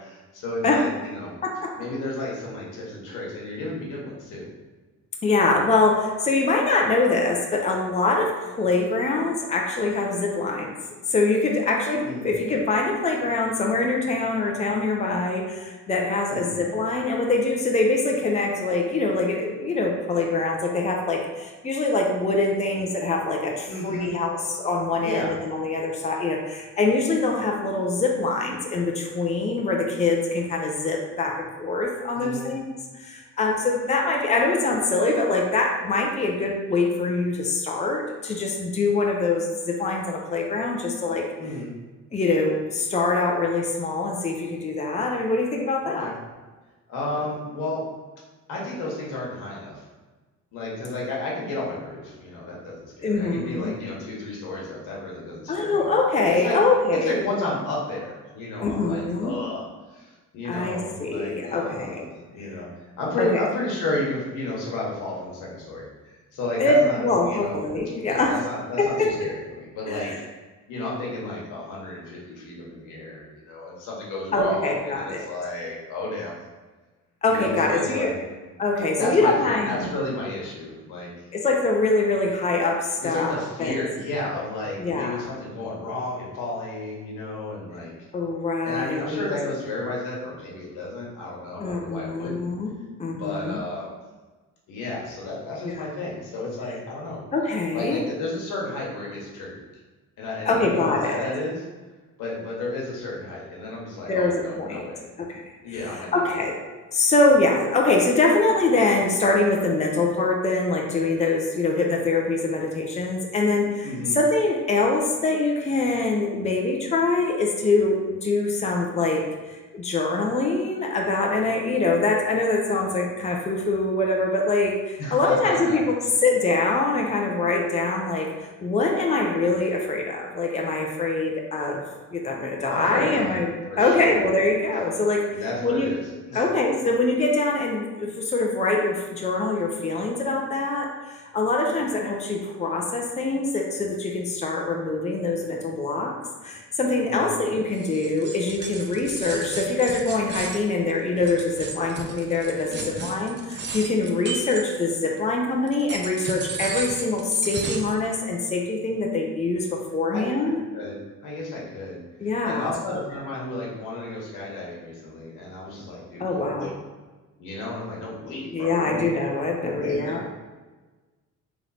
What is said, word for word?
So it's like, you know, maybe there's, like, some, like, tips and tricks, and you're giving me good ones too. Yeah, well, so you might not know this, but a lot of playgrounds actually have zip lines. So you could actually, if you can find a playground somewhere in your town or a town nearby that has a Mhm. zip line, and what they do, so they basically connect like, you know, like, uh, you know, playgrounds, like they have like, usually like wooden things that have like a tree Mhm. house on one end Yeah. and then on the other side, you know, and usually they'll have little zip lines in between where the kids can kind of zip back and forth on those Mhm. things. Um, so that might be, I know it sounds silly, but like that might be a good way for you to start to just do one of those zip lines on a playground just to like, Mhm. you know, start out really small and see if you can do that. I mean, what do you think about that? Okay. Um, well, I think those things aren't high enough. Like, 'cause, like, I I could get on my roof, you know, that doesn't scare me. I could be, Mhm. like, you know, two, three stories up, that really doesn't scare me. Oh, It's okay, like it's like okay. once I'm up there, you know, I'm like, Mhm. "Ugh," you I know, like, see, "Ugh," okay. you know? I'm pretty Okay. I'm pretty sure you can f you know, survive a fall from the second story. So, like, that's Eh, not, well, you know, hopefully, yeah, yeah. that's not that's not too scary for me. But, like, you know, I'm thinking, like, a hundred and fifty feet up in the air, you know, and something goes wrong, Okay, and then got it's it. like, "Oh, damn." You Okay, know, got so it. So it's you like okay, so that's you my don't fear. That's mind really my issue. Like it's like the really, really high up it's like the stuff fear, that's yeah, of, like, maybe yeah. something going wrong and falling, you know, and, like and I mean, I'm sure Right. that goes through everybody's head, or maybe it doesn't. I don't know. I don't know why it wouldn't. Mhm, But, mhm. um, yeah, so that that's just my Yeah. thing. So it's like, I don't know. Like like, Okay. there's a certain height where it gets tricky, and I and I Okay, don't know got what that it. is, but but there is a certain height, and then I'm just like, There "Oh, is a no, not point. there." Okay. Yeah, I'm like, "Uh-uh." Okay. So, yeah, okay, so definitely then starting with the mental part then, like doing those, you know, hypnotherapies and meditations, and then Mhm. something else that you can maybe try is to do some, like, journaling about and I you know, that's I know that sounds like kind of foo-foo, whatever, but, like, a lot of times when people sit down and kind of write down, like, "What am I really afraid of?" Like, "Am I afraid of that I'm gonna die? Am I" Paranoid, for Okay, well, sure. there you go. So, like, That's what when it you is. okay, so when you get down and f sort of write your f journal your feelings about that, a lot of times that helps you process things that so that you can start removing those mental blocks. Something else Mhm. that you can do is you can research so if you guys are going hiking and there you know there's a zip line company there that does a zip line, you can research the zip line company and research every single safety harness and safety thing that they use I guess I beforehand. could. I guess I could. Like, I Yeah, also had a so friend of mine who, like, wanted to go skydiving recently, and I was just like, "Dude, Oh, no wow. way." You know? And I'm like, "No way, bro. Yeah, I What are do you know. I'd never do what are you that. doing?"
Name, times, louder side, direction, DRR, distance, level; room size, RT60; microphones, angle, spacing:
voice 1, 0.0-1.3 1.8-4.5 12.0-12.3 16.3-16.5 23.7-24.1 24.9-25.4 32.1-32.5 41.4-41.7 45.8-46.1 46.9-47.9 48.5-49.8 50.5-55.8 56.2-56.6 56.9-67.6 68.1-70.3 70.7-76.4 77.3-78.2 78.9-81.2 83.0-87.9 88.6-92.5 93.1-93.9 94.7-97.2 97.7-99.6 100.2-101.6 102.2-105.0 105.6-106.4 113.8-114.2 125.0-126.0 132.7-134.1 135.3-136.4 147.0-147.3 152.7-153.0 160.1-160.3 160.7-160.9 161.2-162.0 162.4-166.7 167.4-169.1 169.6-170.3, left 2 dB, 85° left, -4 dB, 1.2 m, -32 dB
voice 2, 1.4-1.7 5.2-10.7 11.1-32.6 33.0-41.3 42.1-46.1 53.0-53.8 55.5-57.2 58.6-59.3 60.4-62.0 63.2-63.4 66.6-68.4 68.8-69.1 69.9-70.2 74.3-75.3 77.2-78.1 78.6-79.9 81.3-83.8 84.8-85.3 88.1-89.3 91.6-93.6 95.6-95.7 97.3-98.0 100.5-101.2 104.1-104.8 105.2-105.4 105.9-106.6 106.9-119.2 119.5-125.9 126.2-128.3 128.6-133.5 133.8-135.9 136.3-146.2 146.4-160.6 162.2-162.7 166.2-166.7 168.3-170.3, left 3 dB, 20° left, 0 dB, 0.6 m, -24 dB
sound 1, 147.7-155.2 155.7-158.0, right 4 dB, 35° right, 0.5 m, -34 dB
3.2 x 3.0 x 3.9 m, 1.3 s
cardioid pair, 90°, 30 cm